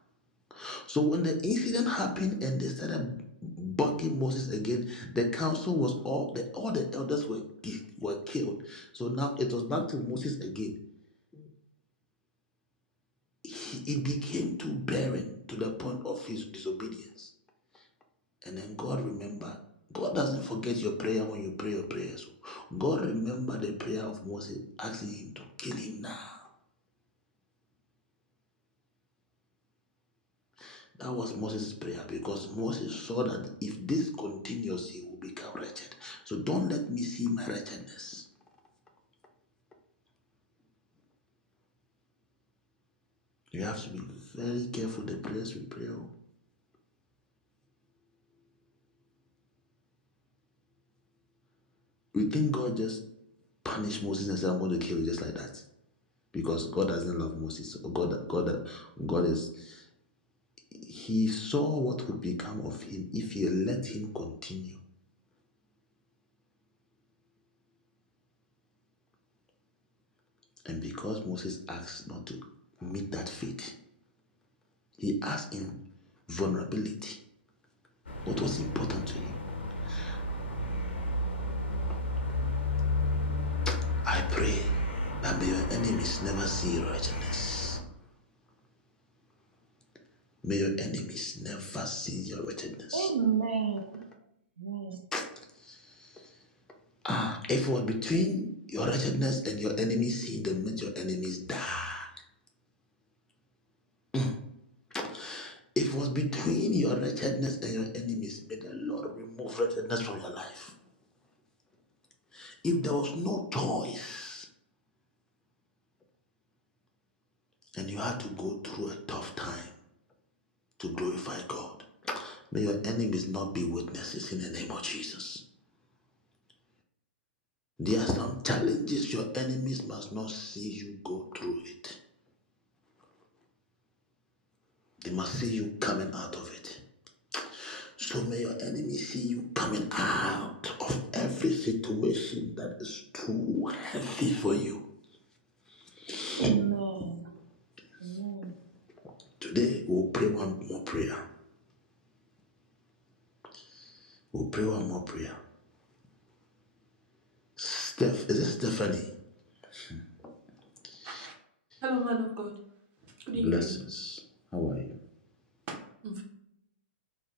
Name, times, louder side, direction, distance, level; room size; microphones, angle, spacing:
voice 1, 0.5-3.2 3.4-10.7 11.3-11.5 13.4-17.3 17.7-17.8 18.4-19.6 19.9-26.5 30.6-38.2 43.5-46.1 52.1-53.0 53.6-55.6 56.3-59.9 60.8-64.8 70.6-72.4 72.8-73.7 75.0-75.7 76.3-77.2 78.3-79.4 79.8-80.2 81.8-82.0 83.7-83.8 84.0-84.8 85.2-87.8 90.4-93.1 95.1-95.2 95.6-96.4 97.0-102.2 104.1-104.4 104.9-110.7 112.3-114.5 117.7-119.7 120.8-121.7 122.0-125.4 127.8-132.0 135.0-136.8 137.3-144.8 145.7-146.6 148.0-148.2 149.4-151.3 153.5-155.4 157.6-159.1 159.7-160.3 160.8-161.3 161.7-161.8 163.3-164.2 164.5-164.9, left 2 dB, 10° left, 0.4 m, -33 dB
sound 1, 78.1-87.8, left 1 dB, 80° left, 0.5 m, -32 dB
voice 2, 92.9-94.0 94.6-95.0 146.1-147.2 148.0-148.5, right 7 dB, 80° right, 0.4 m, -31 dB
voice 3, 161.8-162.5 163.3-163.8 166.0-166.2, left 1 dB, 30° right, 0.7 m, -32 dB
2.4 x 2.1 x 2.9 m
figure-of-eight pair, 110°, 6 cm